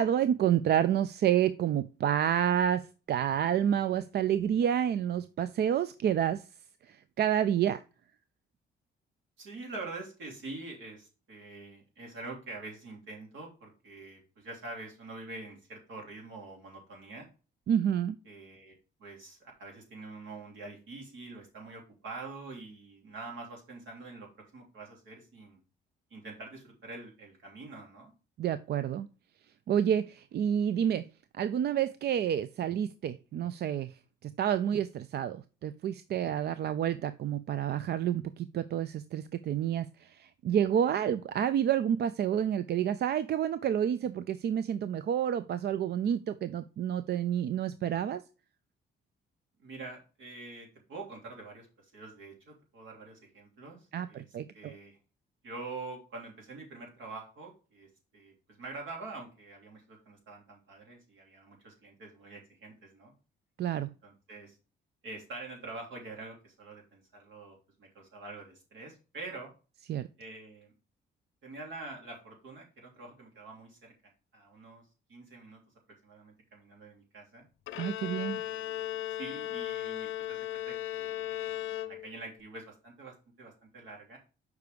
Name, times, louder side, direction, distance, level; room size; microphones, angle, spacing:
voice 1, 0.0-6.5 6.8-7.8 17.7-18.2 28.4-29.1 29.7-31.0 31.3-48.2 53.9-54.7 63.6-63.9 69.9-70.1 77.8-78.4, right 9 dB, 55° right, 0.4 m, -29 dB
voice 2, 9.4-17.3 18.2-25.6 26.1-28.1 49.6-54.3 54.5-55.0 55.4-63.1 63.8-64.6 65.0-69.5 70.2-70.7 71.4-74.8 75.1-75.6 76.0-77.5 78.2-84.2, right 3 dB, 75° right, 3.3 m, -46 dB
Bowed string instrument, 77.7-82.4, left 13 dB, 85° left, 0.7 m, -36 dB
6.5 x 4.8 x 5.0 m
cardioid pair, 90°, 20 cm